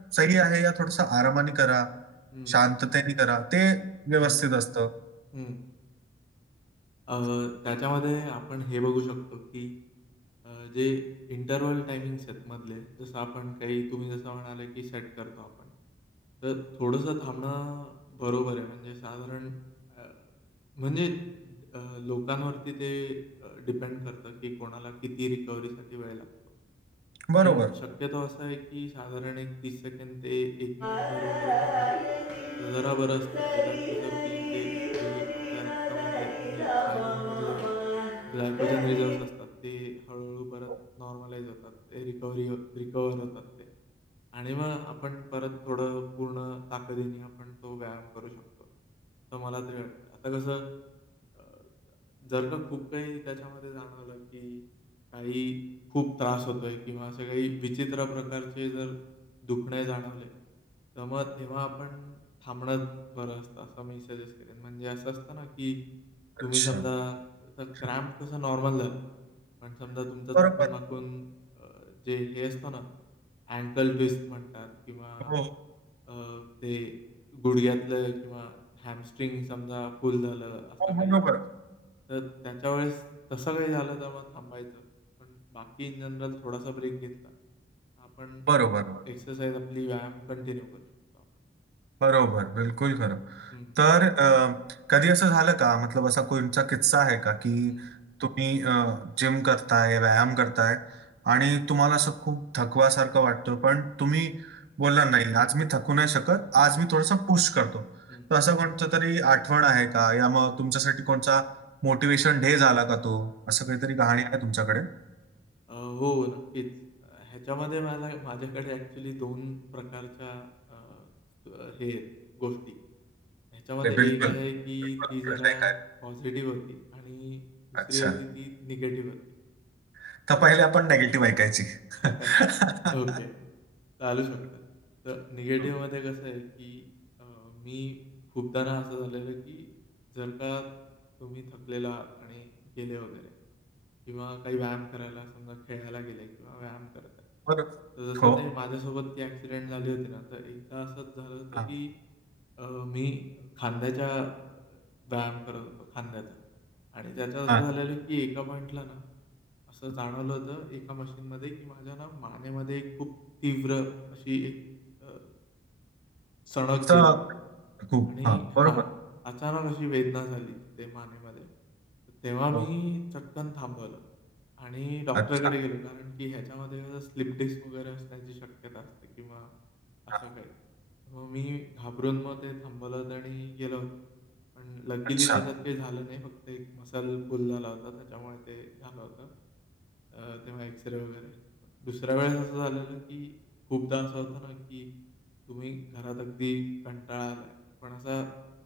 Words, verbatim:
सही आहे या थोडंसं आरामाने करा, हं. शांततेने करा, ते व्यवस्थित असतं. हं. अ, त्याच्यामध्ये आपण हे बघू शकतो, की अ, जे इंटरव्हल टायमिंग्स आहेत मधले, जसं आपण काही तुम्ही जसं म्हणाले, की सेट करतो आपण. तर थोडंसं थांबणं बरोबर आहे. म्हणजे साधारण अ, म्हणजे अ, लोकांवरती ते अ, डिपेंड करतं, की कोणाला किती रिकव्हरीसाठी वेळ लागतो. पण बरोबर. शक्यतो असं आहे, की साधारण एक तीस सेकंद ते एक मिनिट धरून जर थांबलं, तर जरा बरं असतं. सो दॅट कसं, की ते जे आपल्या रक्तामध्ये म्हणजे स्नायूंमध्ये जे ग्लायकोजन रिझर्व्हज असतात, ते हळू-हळू परत नॉर्मलाईज होतात. ते रिकव्हरी रिकव्हर होतात ते. आणि मग आपण परत थोडं पूर्ण ताकदीने आपण तो व्यायाम करू शकतो. तर मला तरी वाटतं. आता कसं अ, जर का खूप काही त्याच्यामध्ये जाणवलं, की काही खूप त्रास होतोय किंवा असे काही विचित्र प्रकारचे जर दुखणे जाणवले, तर मग तेव्हा आपण थांबणं बरं असतं, असं मी सजेस्ट करेन. म्हणजे असं असतं ना, की तुम्ही अच्छा. समजा आता क्रॅम्प कसं नॉर्मल झालं. पण समजा तुमचं बरोबर. चुकून-माकून अ, जे हे असतं ना, अँकल ट्विस्ट म्हणतात किंवा हो. अ, ते गुडघ्यातलं किंवा हॅमस्ट्रिंग समजा पुल झालं, असं हो, काही. बरोबर. तर त्याच्या वेळेस तसं काही झालं तर मग थांबायचं. पण बाकी इन जनरल थोडासा ब्रेक घेतला, आपण बरोबर. एक्सरसाइज आपली व्यायाम कंटिन्यू करू शकतो आपण. बरोबर, बिलकुल खरं. हं, तर अ, कधी असं झालं का मतलब असा कोणचा किस्सा आहे का, की हं, तुम्ही अ, जिम करताय, व्यायाम करताय आणि तुम्हाला असं खूप थकवासारखं वाटतं, पण तुम्ही बोलला, "नाही, आज मी थकू नाही शकत. आज मी थोडंसं पुश करतो." हं. तर असं कोणतं तरी आठवण आहे का? या मग तुमच्यासाठी कोणचा मोटिव्हेशन डे झाला का तो? असं काहीतरी कहाणी आहे तुमच्याकडे? अ, हो, नक्कीच. अ, ह्याच्यामध्ये मला माझ्याकडे ॲक्चुअली दोन प्रकारच्या अ, अ, हे आहेत गोष्टी. ते ह्याच्यामध्ये एक बिलकुल. आहे, की बिलकुल, ती जरा कळतंय काय. पॉझिटिव्ह होती आणि दुसरी अच्छा. होती ती निगेटिव्ह होती. तर पहिले आपण निगेटिव्ह ऐकायची. ओके. चालू शकतं. तर निगेटिव्हमध्ये कसं आहे, की अ, मी खूपदा ना असं झालेलं, की जर का तुम्ही थकलेला आहात आणि गेले वगैरे किंवा काही व्यायाम करायला समजा खेळायला गेले किंवा व्यायाम करत आहे. बरं. तर जसं हो. ते माझ्यासोबत ती ॲक्सिडेंट झाली होती ना, तर एकदा असंच झालं होतं, हां. की अ, मी खांद्याच्या व्यायाम करत होतो खांद्याचा आणि त्याच्यात असं हां. झालेलं, की एका पॉइंटला ना असं जाणवलं होतं एका मशीनमध्ये, की माझ्या ना मानेमध्ये एक खूप तीव्र अशी एक अ, सणक गेली तर खूप आणि हां, हां, बरोबर. अचानक अशी वेदना झाली तिथे मानेमध्ये. तर तेव्हा हो. मी चटकन थांबवलं आणि अच्छा. डॉक्टरकडे गेलो. कारण की ह्याच्यामध्ये कसं स्लिप डिस्क वगैरे असण्याची शक्यता असते किंवा असं हां. काही. मग मी घाबरून मग ते थांबवलं आणि गेलो होतो. पण लकीली अच्छा. त्याच्यात काही झालं नाही. फक्त एक मसल पुल झाला होता. त्याच्यामुळे ते झालं होतं. अ, तेव्हा एक्स-रे वगैरे. दुसऱ्या वेळेस असं झालेलं, की खूपदा असं होतं ना, की तुम्ही घरात अगदी कंटाळा आलाय, पण असा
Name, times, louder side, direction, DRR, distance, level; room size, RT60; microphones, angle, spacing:
voice 1, 0.1-1.9 2.5-3.8 4.1-4.9 27.3-27.7 40.7-40.8 66.5-66.8 70.3-70.7 75.3-75.5 80.8-81.5 88.5-89.0 92.0-94.6 94.9-97.7 98.2-100.8 101.3-107.8 108.3-111.4 111.8-114.9 123.8-124.3 125.0-125.7 127.7-128.1 130.0-132.9 147.5-147.6 148.2-148.4 151.5-151.7 157.5-157.6 166.9-167.2 167.9-168.7 172.5-172.6 175.1-175.2 180.1-180.2 185.2-185.4, right 6 dB, 65° right, 16 dB, 0.3 m, -23 dB
voice 2, 7.1-9.7 10.4-11.0 11.3-15.7 16.4-19.5 19.9-20.2 20.8-21.1 21.4-26.3 27.4-27.6 28.0-31.9 32.6-35.3 35.5-37.7 38.3-40.7 41.0-43.4 44.3-48.3 49.3-49.9 50.2-50.6 51.4-51.6 52.2-54.6 55.1-55.6 55.9-58.9 59.4-60.3 61.0-62.8 63.1-65.8 66.4-67.2 67.6-69.0 69.6-71.2 71.6-72.8 73.5-75.4 76.1-76.9 77.3-78.5 78.8-81.2 82.1-83.0 83.3-84.8 85.2-87.3 88.0-88.4 89.1-90.7 93.5-93.7 97.7-97.8 106.8-106.9 108.1-108.3 113.6-113.8 115.7-116.7 117.1-121.0 121.5-122.0 122.4-122.7 123.5-125.7 126.0-127.4 127.7-129.1 130.3-130.4 131.9-132.3 132.9-133.3 134.0-134.6 135.0-136.8 137.2-138.0 138.3-139.7 140.1-140.6 141.2-142.5 142.8-143.2 144.1-147.0 148.0-151.9 152.6-154.6 155.1-156.2 156.9-159.0 159.7-163.1 163.4-164.5 165.0-165.3 166.5-167.1 168.1-168.8 169.2-171.5 172.2-174.0 174.6-178.4 178.7-178.9 179.2-179.5 180.2-180.5 181.1-183.9 184.6-189.3 190.1-191.3 191.8-193.3 193.7-194.9 195.5-197.5 197.8-198.3, left 1 dB, 30° left, 8 dB, 0.6 m, -34 dB
sound 1, 30.8-39.2, equal, 5° right, 1.7 m, -31 dB
9.6 x 7.6 x 3.1 m, 1.2 s
head